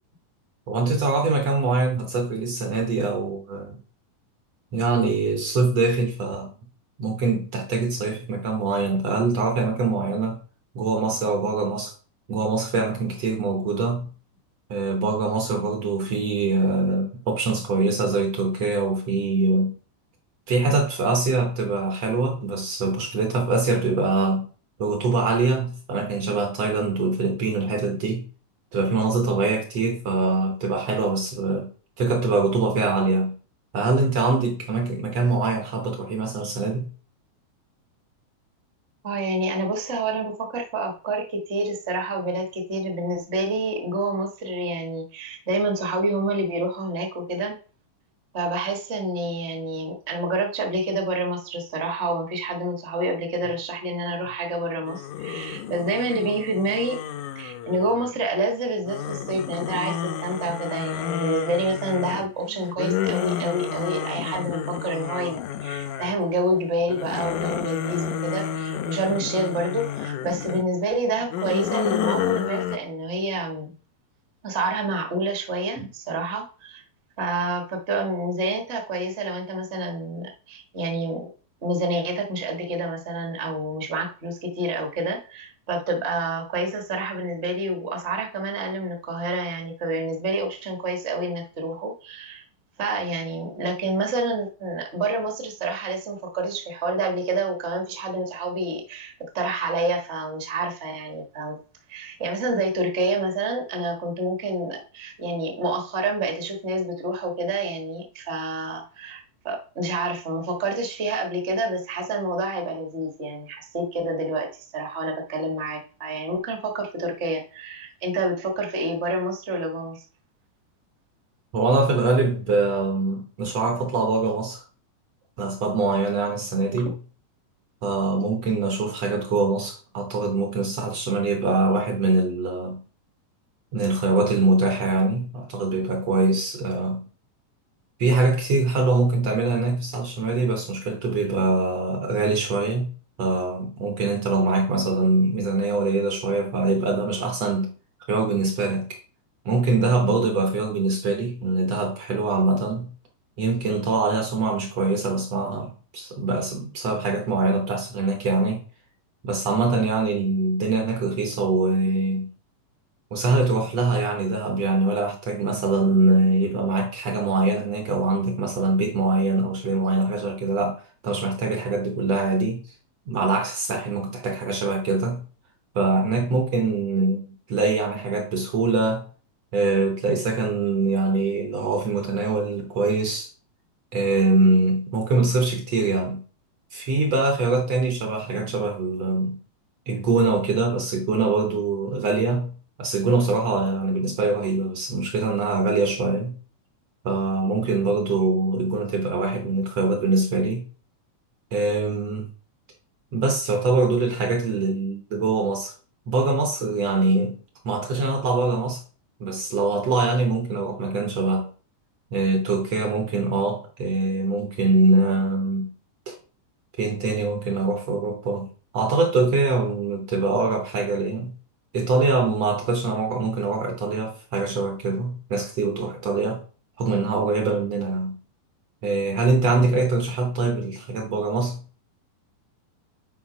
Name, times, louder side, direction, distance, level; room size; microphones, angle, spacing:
voice 1, 0.7-3.8 4.7-6.5 7.0-10.4 10.7-11.9 12.3-14.1 14.7-19.7 20.5-24.4 24.8-28.3 28.7-31.7 32.0-33.4 33.7-36.9 75.8-75.9 121.5-124.6 125.4-127.0 127.8-132.8 133.7-137.1 138.0-147.7 148.1-149.0 149.4-153.0 153.4-158.6 159.2-162.3 163.1-172.6 173.1-175.2 175.7-179.1 179.5-183.3 183.9-186.2 186.7-189.4 189.9-196.4 197.0-200.7 201.5-202.3 203.1-205.7 206.1-207.4 207.6-208.8 209.2-211.5 212.1-215.7 216.1-216.2 216.8-221.4 221.7-226.4 226.8-228.2 228.8-231.6, right 3 dB, 65° right, 1.7 m, -23 dB
voice 2, 39.0-47.5 48.3-57.0 57.3-73.7 74.4-76.8 77.2-81.3 81.6-92.4 92.8-101.6 101.9-120.0, right 2 dB, 45° right, 0.8 m, -28 dB
sound 1, 54.9-58.2 58.9-66.3 66.7-70.6 71.2-72.8, left 9 dB, 80° left, 1.8 m, -30 dB
10.0 x 3.9 x 4.9 m
omnidirectional pair, 4.0 m